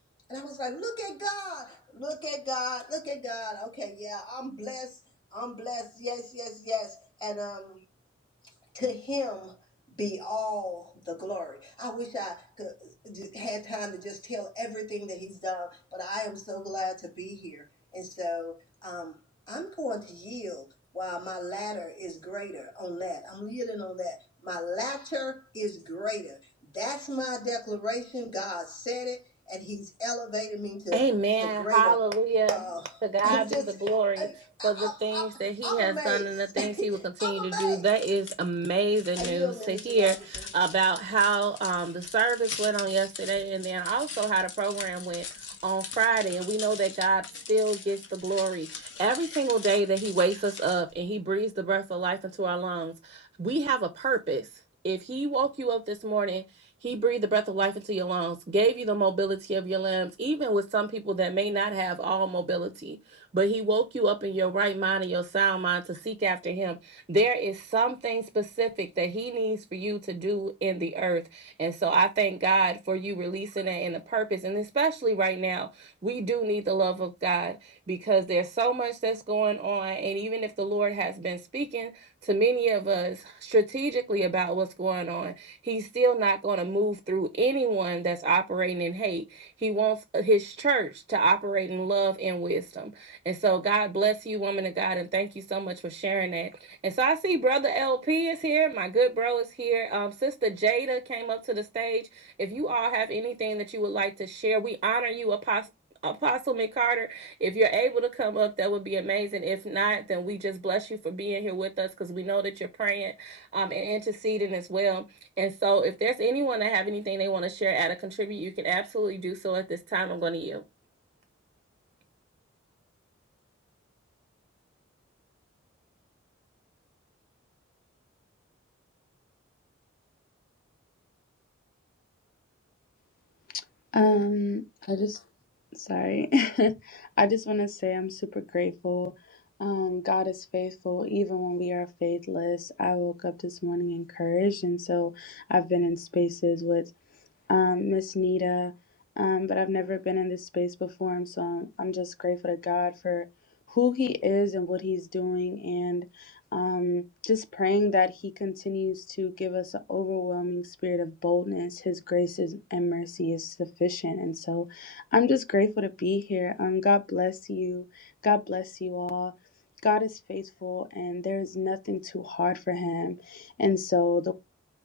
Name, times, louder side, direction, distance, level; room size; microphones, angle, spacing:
voice 1, 0.3-5.0 5.3-7.8 8.7-9.6 10.0-17.7 17.9-19.2 19.5-20.7 20.9-26.4 26.7-31.0 31.4-32.0 32.5-32.8 33.2-33.7 34.2-37.9 39.2-40.5, left 1 dB, 25° left, 2.0 m, -35 dB
voice 2, 30.9-34.3 34.6-105.7 106.0-120.6, right 4 dB, 30° right, 0.4 m, -27 dB
sound 1, 37.5-51.0, left 6 dB, 60° left, 0.8 m, -41 dB
voice 3, 133.9-135.2 135.9-139.1 139.6-146.8 147.5-148.7 149.2-153.3 153.7-163.5 163.8-167.8 168.2-169.3 169.8-174.3, left 3 dB, 45° left, 0.4 m, -27 dB
4.8 x 2.1 x 4.5 m
head